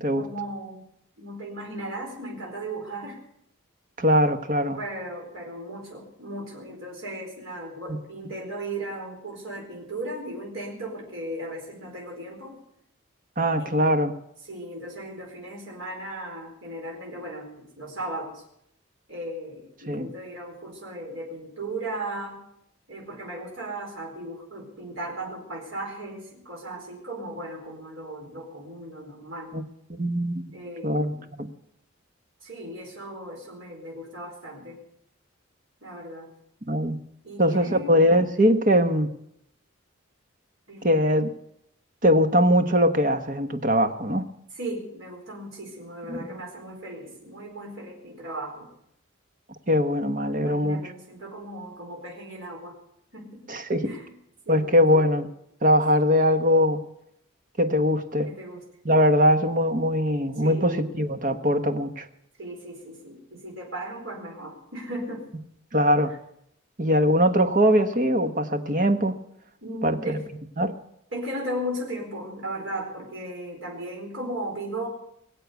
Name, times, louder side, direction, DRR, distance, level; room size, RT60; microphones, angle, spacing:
voice 1, 0.1-0.9 1.2-3.2 4.8-12.6 13.6-13.8 14.4-18.4 19.1-22.4 22.9-29.6 30.5-31.2 32.4-34.8 35.8-36.3 37.2-38.0 40.7-40.9 44.5-48.7 50.3-52.8 53.1-53.5 53.8-54.2 54.4-54.9 58.2-58.6 60.4-60.9 62.4-65.3 69.6-70.2 71.1-74.9, right 1 dB, 75° right, -2 dB, 4.5 m, -36 dB
voice 2, 4.0-4.8 13.4-14.1 19.9-20.1 29.5-29.6 29.9-30.6 30.8-31.5 36.7-37.0 37.4-39.1 40.8-41.3 42.0-44.3 46.1-46.2 49.7-50.8 53.5-54.0 54.5-55.3 55.6-56.8 57.6-58.3 58.8-62.1 65.7-66.1 66.8-69.2 69.8-70.0 70.6-70.7, equal, 40° right, 7 dB, 1.2 m, -21 dB
21.5 x 7.8 x 8.2 m, 0.76 s
head